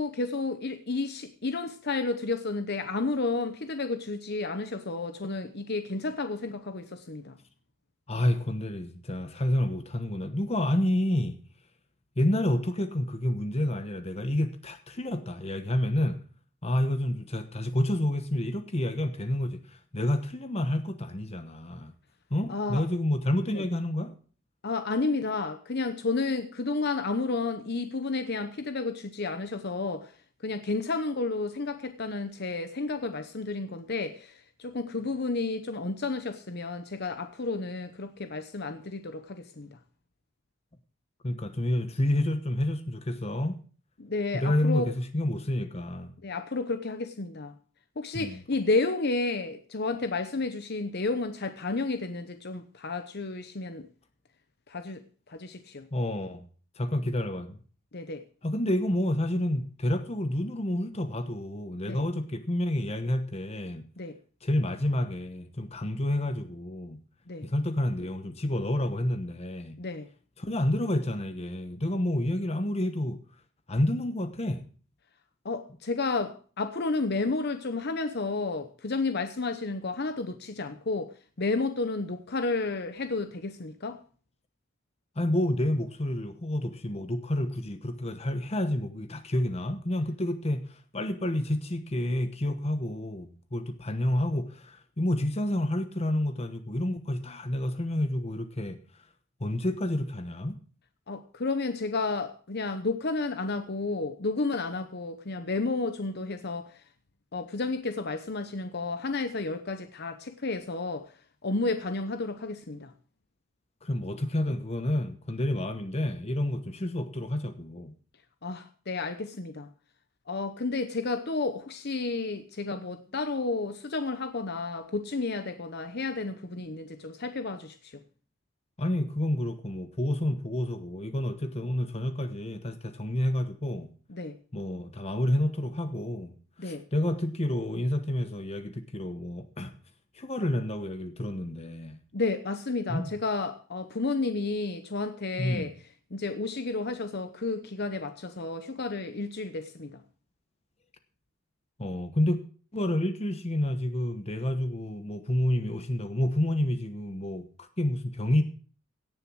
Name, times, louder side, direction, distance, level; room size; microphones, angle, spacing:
voice 1, 0.0-7.4 22.5-22.8 23.5-23.6 24.6-30.1 30.4-39.8 44.0-44.9 46.2-47.5 48.0-53.9 54.7-55.0 55.3-55.9 57.9-58.2 61.8-62.0 64.0-64.1 67.3-67.4 69.8-70.1 75.4-81.1 81.4-84.0 101.1-106.7 107.3-111.1 111.4-112.9 118.4-119.7 120.3-127.7 134.1-134.4 136.6-136.8 142.1-145.7 146.1-150.0, left 3 dB, 55° left, 0.9 m, -31 dB
voice 2, 8.1-11.4 12.2-16.2 16.6-21.9 22.3-24.1 41.2-43.6 44.3-46.1 48.1-48.4 55.9-56.4 56.8-57.5 58.4-63.8 64.4-67.0 67.4-69.8 70.4-73.2 73.7-74.6 85.2-98.8 99.4-100.6 113.8-117.9 128.8-133.9 134.5-136.3 136.6-139.8 140.1-142.0 142.9-143.1 145.4-145.7 151.8-152.4 152.7-158.4, left 1 dB, 30° left, 1.1 m, -29 dB
17.5 x 7.1 x 6.3 m
head